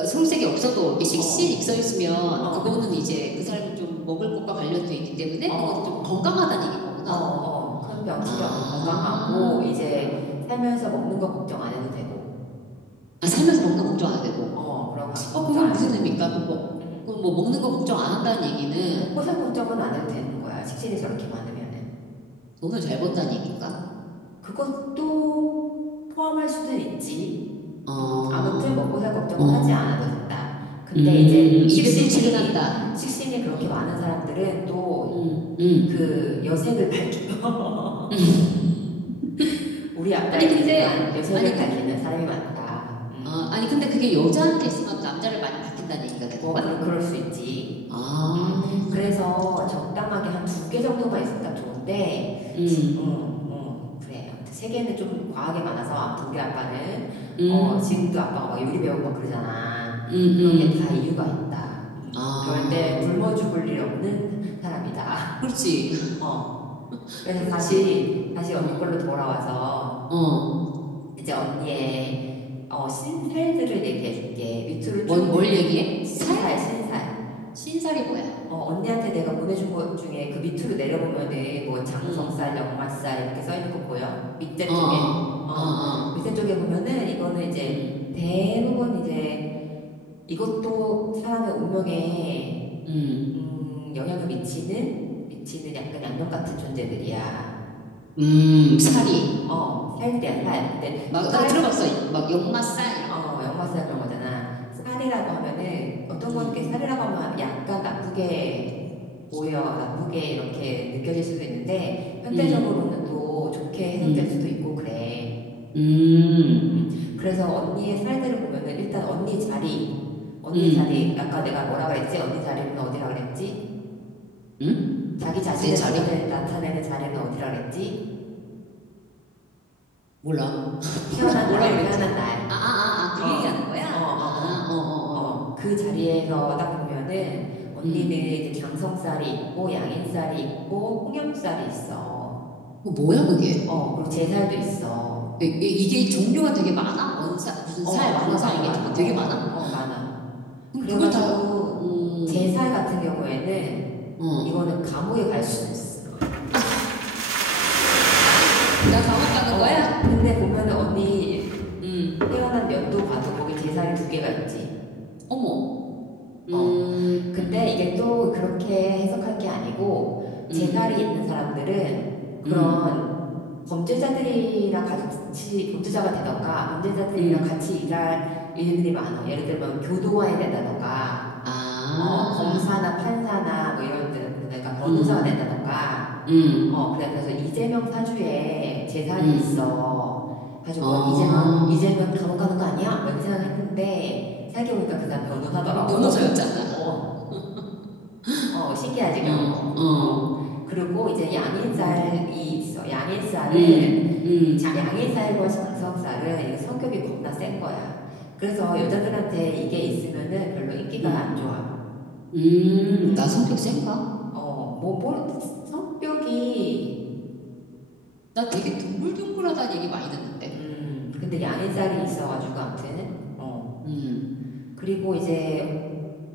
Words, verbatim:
손색이 없어도 이렇게 씨 써 있으면 어. 그거는 이제 그 사람이 좀 먹을 것과 관련돼 있기 때문에 어. 그것도 좀 건강하다는 얘기거구나. 어, 어. 큰 병치료 아. 건강하고 이제 살면서 먹는 거 걱정 안 해도 되고. 아 살면서 먹는 거 걱정 안 해도 되고. 어 그런 거. 어 그건 무슨 의미입니까? 뭐, 그럼 뭐 먹는 거 걱정 안 한다는 얘기는 호흡 걱정은 안 해도 되는 거야. 식신이 저렇게 많으면은. 돈을 잘 번다는 얘기인가? 그것도 포함할 수도 있지. 어... 아무튼 먹고 살 걱정은 어... 하지 않아도 된다. 근데 음, 이제 식신이 한다. 식신이 그렇게 많은 사람들은 또 그 음, 음. 여색을 밝혀요. 우리 아빠 근데 여색을 밝히는 사람이 많다. 음. 아, 아니 근데 그게 여자한테 있으면 남자를 많이 밝힌다는 얘기가 되는 거야? 어, 그럴 수 있지. 아, 음. 그래서 적당하게 한 두 개 정도만 있으면 좋은데 음. 음. 세 개는 좀 과하게 많아서 아무튼 우리 아빠는 음. 어, 지금도 아빠가 막 요리 배우고 막 그러잖아. 음, 그런 게 다 음. 이유가 있다. 아. 그럴 때 굶어 죽을 일 없는 사람이다. 그렇지. 어. 그래서 다시 다시 언니 걸로 돌아와서 어. 이제 언니의 어, 신살들을 얘기해줄게. 밑으로 뭘, 뭘 얘기해? 신살, 신살. 신살이 뭐야? 어, 언니한테 내가 보내준 것 중에 그 밑으로 내려보면은 뭐 장성살, 역마살 이렇게 써있는 거 보여? 밑에 쪽에. 어, 어, 어. 밑에 쪽에 보면은 이거는 이제 대부분 이제 이것도 사람의 운명에 음. 음, 영향을 미치는 미치는 약간 양념 같은 존재들이야. 음, 살이. 어, 살이야, 살. 근데 막 살, 들어봤어. 막 역마살. 어, 역마살 그런 거잖아. 살이라고 하면은 어떤 건 이렇게 살이라고 하면 약간 나쁘게 보여, 나쁘게 이렇게 느껴질 수도 있는데 현대적으로는 음. 또 좋게 해석될 음. 수도 있고 그래. 음. 그래서 언니의 살들을 보면은 일단 언니 자리, 언니 음. 자리 아까 내가 뭐라 그랬지? 언니 자리는 어디라 그랬지? 응? 자기 자신의 자리를 나타내는 자리는 어디라 그랬지? 몰라. 태어난 날, 태어난 날. 아, 아, 아, 그 어. 얘기하는 거야? 어, 어, 아, 어, 어, 어. 그 자리에서 딱 보면은 언니는 음. 이제 장성살이 있고, 양인살이 있고, 홍염살이 있어. 어, 뭐야, 그게? 어, 그리고 제살도 있어. 이, 이게 종류가 되게 많아? 원살, 무슨 어, 살, 왕살, 이게 많아. 되게 많아? 어, 많아. 그래가지고, 음. 제살 같은 경우에는, 어. 이거는 감옥에 갈 수는 있어. 나 감옥 가는 어, 거야? 근데 보면은 언니 음. 태어난 연도 봐도 거기 제살이 두 개가 있지. 어머. 음. 어. 근데 이게 또 그렇게 해석할 게 아니고 음. 제살이 있는 사람들은 그런 음. 범죄자들이랑 같이 범죄자가 되던가 범죄자들이랑 음. 같이 일할 일들이 많아. 예를 들면 교도관이 된다던가 아. 어, 검사나 판사나 뭐 이런 데는 그러니까 변호사가 음. 된다던가 음. 어, 그래서 이재명 사주에 재산이 음. 있어. 가지고 어. 이재명, 이재명 감옥 가는 거 아니야? 이렇게 생각했는데 생각해보니까 그 사람 변호사더라고. 변호사였잖아. 어. 어, 신기하지? 어. 어. 그리고 이제 양인살이 있어. 양인살은 음. 음. 자, 양인살과 장성살은 성격이 겁나 센 거야. 그래서 여자들한테 이게 있으면은 별로 인기가 음. 안 좋아. 음, 나 성격 센가? 어, 뭐, 뭐, 성격이. 나 되게 둥글둥글하다는 얘기 많이 듣는데. 음, 근데 양인살이 있어가지고, 아무튼. 어. 음. 그리고 이제,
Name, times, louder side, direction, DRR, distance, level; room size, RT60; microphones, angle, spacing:
voice 1, 0.0-7.2 8.3-10.2 13.2-14.5 15.2-16.6 17.1-19.1 22.6-23.7 27.9-28.6 29.4-29.7 30.9-32.7 33.4-33.7 35.1-35.9 38.1-38.8 40.3-40.9 41.3-41.8 43.2-46.6 47.9-49.0 52.5-53.0 57.4-57.8 60.1-60.8 62.1-62.9 65.4-66.2 67.1-67.9 68.6-68.8 70.1-70.5 75.1-75.8 76.1-76.5 77.6-78.3 82.0-82.3 84.7-85.2 85.5-86.1 87.6-87.9 92.9-93.3 98.2-99.3 100.3-100.5 101.1-103.3 103.8-104.1 106.3-106.6 112.3-112.7 114.0-114.3 115.7-116.7 120.5-120.9 124.6-124.8 125.6-126.0 130.2-130.5 130.8-131.8 132.5-135.3 137.8-138.1 142.8-143.6 145.4-149.8 150.7-151.3 151.8-152.5 154.2-154.5 156.5-156.9 158.2-158.5 158.9-159.9 161.8-162.1 165.3-165.6 166.5-167.5 170.5-170.8 172.4-172.8 177.2-177.4 181.4-182.7 184.8-185.2 186.3-186.7 189.2-189.5 190.8-191.8 195.7-196.8 197.3-197.4 198.2-198.5 199.2-200.2 201.7-202.0 203.5-203.9 204.2-204.6 211.0-211.2 212.3-214.0 218.4-220.5 223.8-224.2, right 1 dB, 40° right, -2 dB, 2.0 m, -22 dB
voice 2, 5.5-6.1 7.1-12.3 14.5-15.2 15.5-16.1 16.8-17.1 19.0-21.9 24.4-24.7 25.0-25.6 26.2-27.3 28.0-30.4 30.9-32.5 33.0-35.2 35.9-38.1 39.4-39.6 40.0-43.5 46.4-47.7 48.3-60.0 60.4-65.3 66.2-66.4 67.3-68.0 68.3-69.9 71.2-72.1 72.7-75.4 76.1-77.1 78.5-85.0 85.5-85.7 86.2-87.7 88.1-89.4 90.3-92.6 93.3-94.9 95.5-97.5 99.5-101.5 103.1-104.4 104.8-105.9 106.2-108.7 109.3-115.3 116.7-116.8 117.2-119.8 120.4-123.6 125.2-128.0 131.1-132.5 133.2-133.5 133.9-134.6 135.1-140.4 140.7-142.3 143.7-145.2 147.8-150.1 150.8-151.8 152.3-153.8 154.4-156.2 157.6-158.0 158.9-159.1 159.5-161.6 162.3-164.7 166.5-172.1 172.5-173.0 173.7-175.0 175.3-181.2 182.0-186.0 186.7-190.1 190.6-194.2 194.5-196.2 196.7-197.0 198.5-199.7 200.0-200.2 200.7-204.0 204.6-211.6 213.0-213.4 214.3-215.2 215.7-217.0 220.5-223.1 223.4-223.7 224.8-225.7, left 1 dB, 40° left, -2 dB, 3.6 m, -26 dB
sound 1, 156.2-159.5 160.0-160.6 161.1-161.2 161.4-161.7 162.2-162.5 163.0-163.7 164.0-164.1, right 3 dB, 70° right, 1.7 m, -21 dB
17.5 x 16.5 x 3.3 m, 2.3 s
head